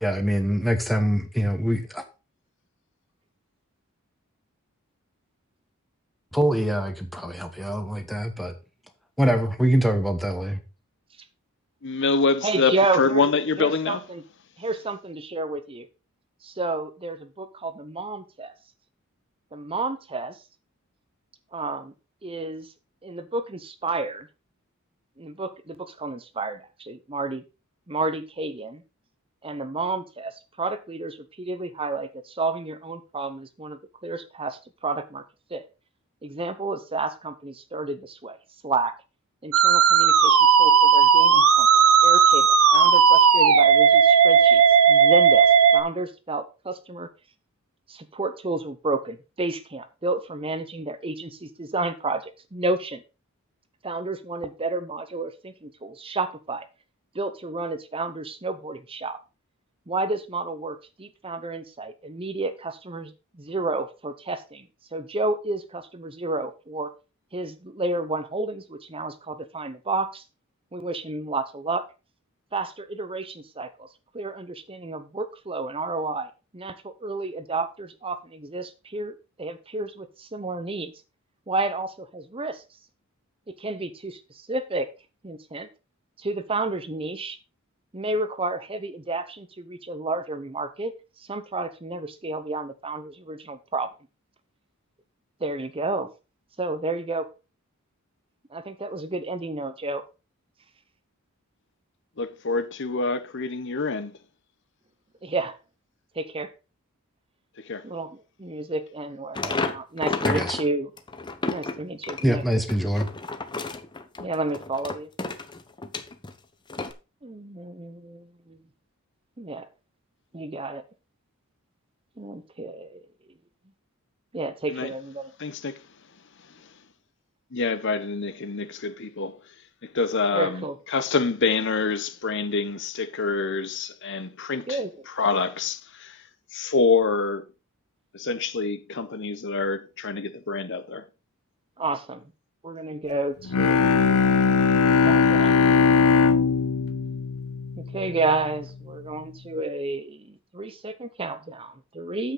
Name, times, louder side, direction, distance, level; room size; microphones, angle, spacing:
voice 1, 0.0-2.0 6.3-8.6 9.2-10.6 110.3-110.6 112.2-113.1, equal, ahead, 1.3 m, -24 dB
voice 2, 11.8-14.0 102.2-104.1 107.6-107.8 124.7-124.9 125.4-125.8 127.5-129.4 129.8-130.6 130.9-134.8 135.2-136.2 136.5-137.4 138.1-141.0, left 4 dB, 55° left, 0.9 m, -26 dB
voice 3, 12.4-13.2 13.6-14.2 14.6-15.9 16.4-18.5 19.5-20.4 21.5-21.9 22.2-22.7 23.0-24.3 25.2-27.4 27.9-28.8 29.4-35.2 35.5-35.6 36.2-38.4 38.6-38.9 39.4-44.6 44.9-47.1 47.9-53.0 53.8-56.7 57.1-59.2 59.9-66.9 67.3-70.2 70.7-71.9 72.5-73.9 74.1-80.9 81.5-82.6 83.5-84.9 85.2-85.7 86.2-87.4 87.9-90.9 91.3-93.9 95.4-96.1 96.6-97.3 98.5-100.0 105.2-105.6 106.1-106.5 107.8-110.9 111.4-112.4 114.2-115.1 117.2-118.6 119.4-119.7 120.3-120.8 122.2-123.1 124.3-125.3 130.3-130.7 134.7-134.9 141.8-142.2 142.6-144.2 145.0-145.6 147.8-152.3, right 2 dB, 25° right, 0.8 m, -31 dB
Musical instrument, 39.5-45.8, right 7 dB, 75° right, 1.2 m, -16 dB
sound 1, 109.3-110.6 111.0-116.3 116.7-116.9, left 3 dB, 20° left, 0.9 m, -31 dB
Bowed string instrument, 143.4-148.3, left 5 dB, 85° left, 0.6 m, -20 dB
9.2 x 7.9 x 4.0 m
head